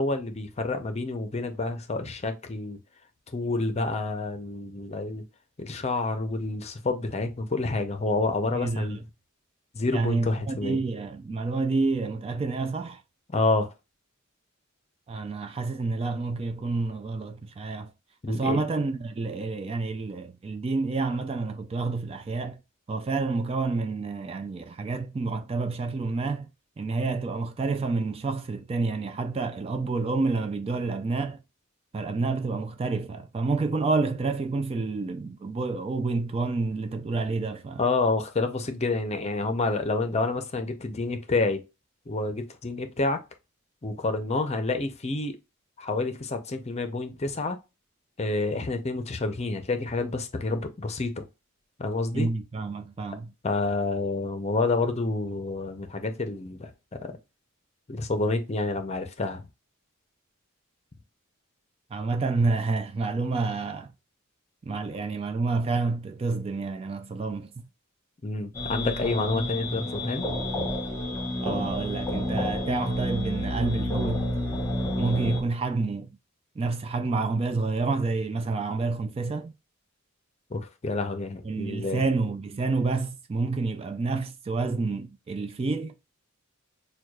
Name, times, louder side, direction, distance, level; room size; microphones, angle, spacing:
voice 1, 0.0-2.8 3.3-5.2 5.6-9.0 9.7-10.8 13.3-13.7 18.2-18.6 37.8-41.6 42.1-43.2 43.8-45.4 45.8-47.6 48.2-51.2 51.8-52.3 53.4-56.7 57.0-57.2 57.9-59.4 68.2-70.3 80.5-82.0, left 3 dB, 30° left, 0.6 m, -28 dB
voice 2, 8.5-9.0 9.9-13.0 15.1-17.9 18.3-22.6 22.9-26.5 26.8-31.4 31.9-37.8 52.1-53.3 61.9-63.9 64.6-67.6 71.4-74.3 75.0-76.2 76.6-79.5 81.4-85.9, right 3 dB, 30° right, 0.3 m, -29 dB
sound 1, 68.5-75.4, left 1 dB, 15° left, 1.0 m, -30 dB
6.2 x 2.3 x 2.3 m
head